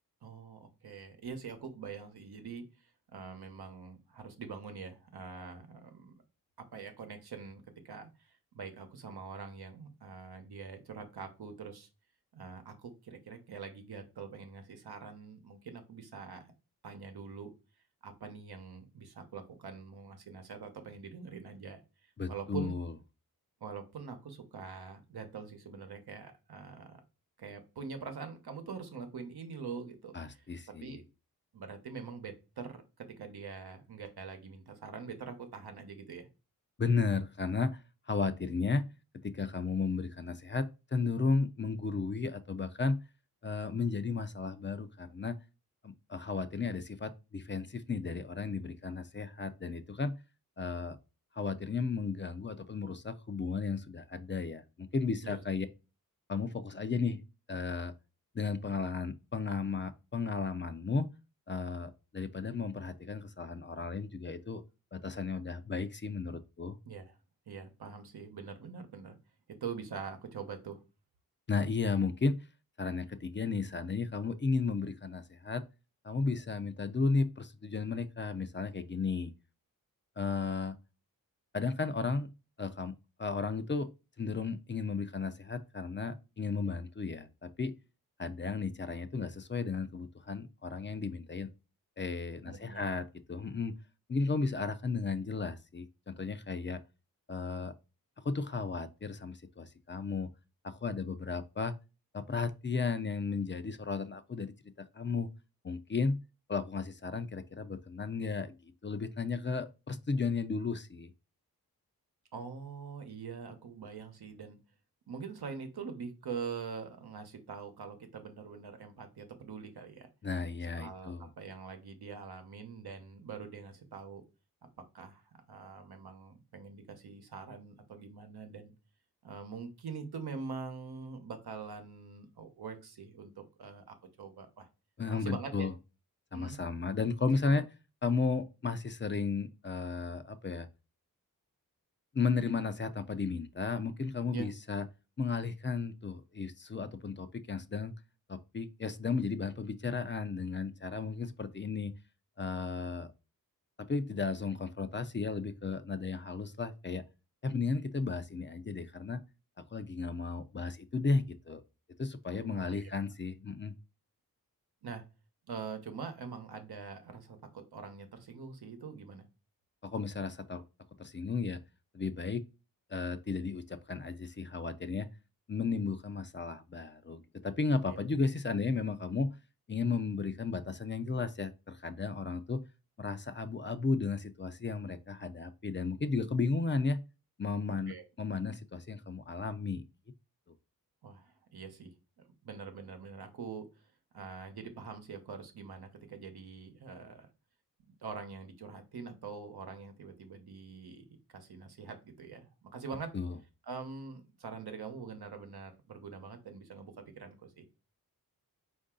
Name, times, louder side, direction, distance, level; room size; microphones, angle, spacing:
voice 1, 0.2-2.6 3.1-6.1 6.7-11.9 12.3-16.5 16.8-17.5 18.0-22.8 23.6-27.0 27.4-30.5 30.8-31.0 31.5-36.3 55.2-55.4 66.8-67.1 67.5-69.2 69.6-70.8 92.4-92.8 112.3-114.6 115.1-120.1 120.7-124.2 124.9-128.7 129.2-134.7 135.1-135.7 136.3-136.6 137.4-137.6 144.3-144.5 162.3-162.8 164.8-165.0 165.5-169.2 177.9-178.0 187.9-188.0 191.0-193.7 194.1-197.3 198.0-201.1 201.3-203.1 203.7-207.8, right 5 dB, 85° right, 0.9 m, -44 dB
voice 2, 22.2-22.9 30.1-31.0 36.8-37.8 38.1-38.8 39.2-43.0 43.4-45.4 45.8-50.1 50.6-51.0 51.4-55.7 56.3-57.2 57.5-57.9 58.3-61.1 61.5-64.6 64.9-66.8 71.5-72.4 72.8-75.6 76.0-79.3 80.2-80.8 81.5-82.3 82.6-83.9 84.2-87.7 88.2-91.5 92.0-93.7 94.1-96.8 97.3-97.7 98.2-100.3 100.6-101.8 102.1-105.3 105.6-106.2 106.5-111.1 120.2-121.3 135.0-135.7 136.3-137.7 138.0-140.7 142.1-144.9 145.2-147.9 148.3-151.9 152.4-153.1 153.8-157.0 157.4-159.2 159.7-161.6 162.0-163.7 169.8-170.6 171.0-171.6 171.9-172.4 172.9-175.1 175.5-179.3 179.7-182.6 183.0-187.0 187.4-189.8 203.1-203.3, left 4 dB, 30° left, 0.5 m, -34 dB
4.5 x 2.6 x 3.7 m
cardioid pair, 55°, 37 cm